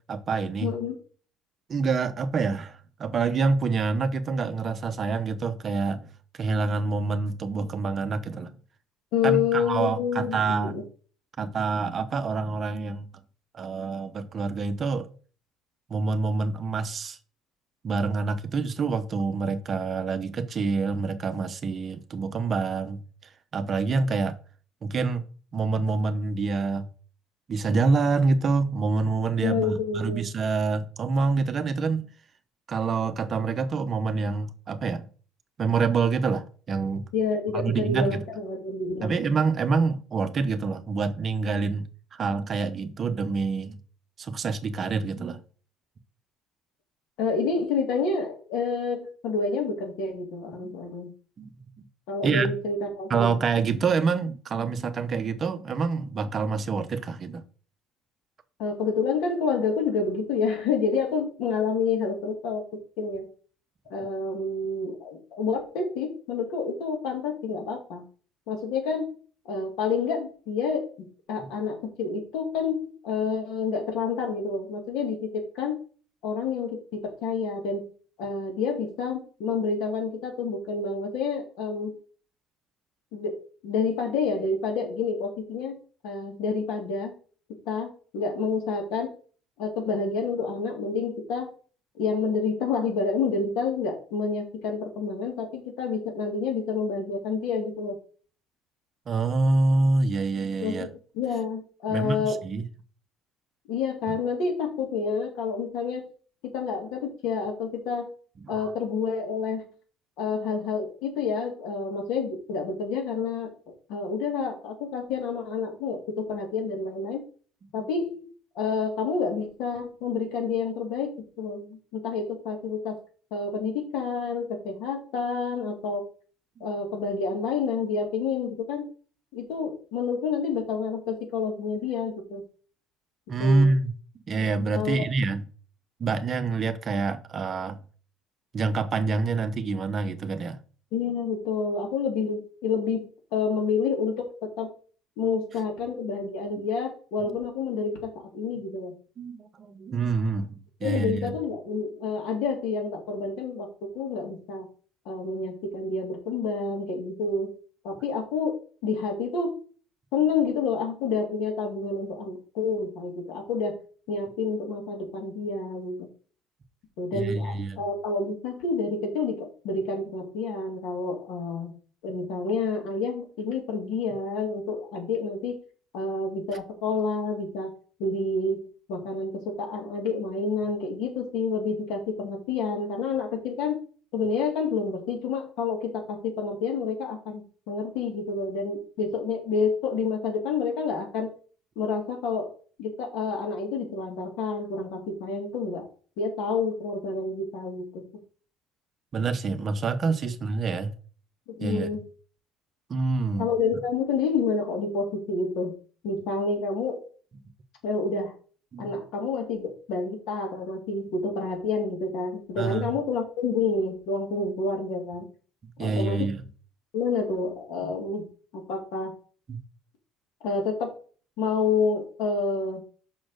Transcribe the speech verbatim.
apa ini Mm-mm. nggak apa ya, apalagi yang punya anak itu nggak ngerasa sayang gitu, kayak kehilangan momen tumbuh kembang anak gitu loh. Kan kalau kata Mm. kata apa orang-orang yang eh, berkeluarga itu, momen-momen emas bareng anak itu justru waktu mereka lagi kecil, mereka masih tumbuh kembang. Apalagi yang kayak mungkin momen-momen dia bisa jalan gitu, momen-momen dia Iya, ba- baru benar-benar. bisa ngomong gitu kan, itu kan kalau kata mereka tuh momen yang apa ya, memorable gitu lah, yang Ya, tidak selalu bisa diingat gitu. dilewatkan oleh Tapi pembinaan. emang emang worth it gitu loh buat ninggalin hal kayak gitu demi sukses di karir gitu loh. Eh, ini ceritanya eh, keduanya bekerja gitu orang tuanya. Kalau Iya, yang cerita kamu. kalau kayak gitu emang, kalau misalkan kayak gitu emang bakal masih worth it kah gitu? Eh, kebetulan kan keluargaku juga begitu ya. Jadi aku mengalami hal serupa waktu kecil ya. Em, Worth it sih, menurutku itu pantas sih, nggak apa-apa. Maksudnya kan eh, paling nggak dia a- anak kecil itu kan eh, nggak terlantar gitu loh. Maksudnya dititipkan orang yang ki- dipercaya dan eh, dia bisa memberitahukan kita tumbuh kembang. Maksudnya em, d- daripada ya daripada gini posisinya, eh, daripada kita nggak mengusahakan eh, kebahagiaan untuk anak, mending kita yang menderita lah, ibaratnya menderita, nggak menyaksikan perkembangan tapi kita bisa nantinya bisa membahagiakan dia gitu loh. Oh, iya iya iya iya. Maksud- ya Memang eh, sih. iya kan, nanti takutnya kalau misalnya kita nggak kerja atau kita eh, terbuai oleh eh, hal-hal itu ya, eh, maksudnya nggak bekerja karena eh, udah lah aku kasihan sama anakku nggak butuh perhatian dan lain-lain, tapi eh, kamu nggak bisa memberikan dia yang terbaik gitu loh. Entah itu fasilitas eh, pendidikan, kesehatan, atau eh, kebahagiaan lain yang dia pingin gitu kan, itu menurutku nanti bakal ngaruh ke psikologinya dia gitu gitu. Hmm, ya ya berarti ini Kalau ya, mbaknya ngelihat kayak eh, jangka panjangnya nanti gimana gitu kan ya? iya betul, aku lebih lebih eh, memilih untuk tetap mengusahakan kebahagiaan dia walaupun aku menderita saat ini gitu loh. Hmm, hmm. Tapi Ya ya menderita tuh ya. nggak eh, ada sih yang tak korbankan, waktuku nggak bisa eh, menyaksikan dia berkembang kayak gitu. Tapi aku di hati tuh seneng gitu loh, aku udah punya tabungan untuk anakku misalnya gitu. Aku udah nyiapin untuk masa depan dia gitu. Tuh, dan Ya ya ya. eh, kalau bisa sih dari kecil diberikan perhatian kalau eh, misalnya ayah ini pergi ya untuk adik nanti eh, bisa sekolah, bisa beli makanan kesukaan adik, mainan kayak gitu sih, lebih dikasih pengertian karena anak kecil kan sebenarnya kan belum ngerti, cuma kalau kita kasih pengertian mereka akan mengerti gitu loh, dan besoknya besok di masa depan mereka nggak akan merasa kalau kita eh, anak itu ditelantarkan kurang kasih sayang, itu enggak, dia tahu pengorbanan kita gitu. Benar sih, masuk akal sih sebenarnya ya. Ya ya. Hmm. Kalau Hmm. dari kamu sendiri gimana kok di posisi itu? Misalnya kamu yang udah anak kamu masih balita atau masih butuh perhatian gitu kan. Sedangkan kamu Ah, tulang punggung nih, tulang punggung keluarga kan. ya ya Otomatis ya. gimana tuh? Em, apakah eh, tetap mau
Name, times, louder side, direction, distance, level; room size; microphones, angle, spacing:
voice 1, 0.1-0.7 1.7-8.5 9.2-10.8 11.4-13.1 13.5-15.1 15.9-17.2 17.8-23.0 23.5-24.4 24.8-25.3 25.5-26.9 27.5-32.1 32.7-35.1 35.6-37.0 37.5-38.2 39.0-43.8 44.2-45.4 50.6-50.7 51.4-51.6 52.2-52.5 53.1-57.4 71.4-71.5 99.1-100.9 101.9-102.7 104.1-104.2 108.4-108.7 117.8-117.9 126.6-126.7 133.3-133.9 134.3-135.5 136.0-137.8 138.5-140.6 147.2-147.4 149.2-151.3 167.1-167.8 199.1-200.9 201.6-201.9 202.9-203.5 208.7-208.9 212.6-212.9 215.8-216.4 217.8-217.9 219.5-219.6, right 4 dB, 35° right, 0.7 m, -27 dB
voice 2, 0.6-0.9 9.1-10.8 29.4-30.2 37.1-39.2 47.2-51.1 52.1-53.4 58.6-62.6 63.0-63.3 63.9-68.0 68.5-69.1 69.5-70.9 71.3-75.8 76.2-77.9 78.2-81.9 83.1-85.8 86.0-87.1 87.7-89.1 89.6-91.5 92.0-98.0 100.6-100.9 101.1-102.4 103.7-106.1 106.5-108.1 108.5-109.6 110.2-113.5 113.9-117.2 117.7-118.3 118.5-122.9 123.3-126.1 126.6-128.9 129.3-132.4 133.4-133.7 134.7-135.0 140.9-144.7 145.2-148.9 150.8-154.7 155.1-157.6 157.8-158.6 158.8-159.6 160.1-163.8 164.1-166.1 167.0-171.7 172.0-175.5 175.9-177.7 178.0-183.8 184.1-191.3 191.8-192.5 192.8-195.8 196.2-198.2 201.5-202.1 203.4-205.7 206.0-207.1 207.8-208.3 208.8-215.3 215.8-216.2 216.9-219.1 220.4-220.9 221.4-222.8, left 4 dB, 85° left, 2.3 m, -29 dB
6.2 x 4.2 x 6.4 m
cardioid pair, 135°, 0 cm